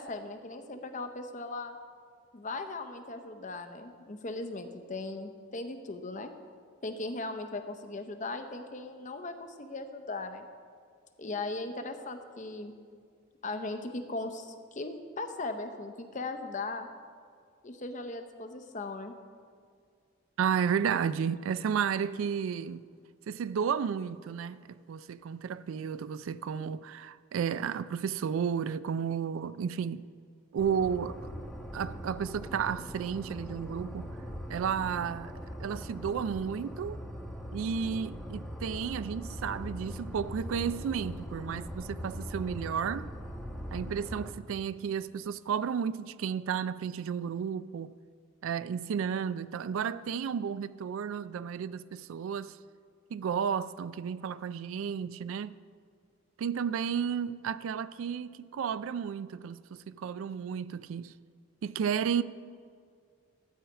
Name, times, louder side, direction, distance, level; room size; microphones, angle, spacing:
voice 1, 0.0-1.8 2.3-6.3 6.8-10.5 11.2-12.7 13.4-16.9 17.6-19.1, left 2 dB, 35° left, 0.7 m, -38 dB
voice 2, 20.4-22.8 23.3-30.1 30.5-31.3 31.7-34.1 34.5-35.3 35.6-37.0 37.5-43.1 43.7-47.9 48.4-52.5 53.1-55.6 56.4-61.1 61.6-62.2, right 7 dB, 70° right, 0.3 m, -32 dB
sound 1, 30.6-44.3, equal, ahead, 0.8 m, -41 dB
12.5 x 4.8 x 8.1 m
head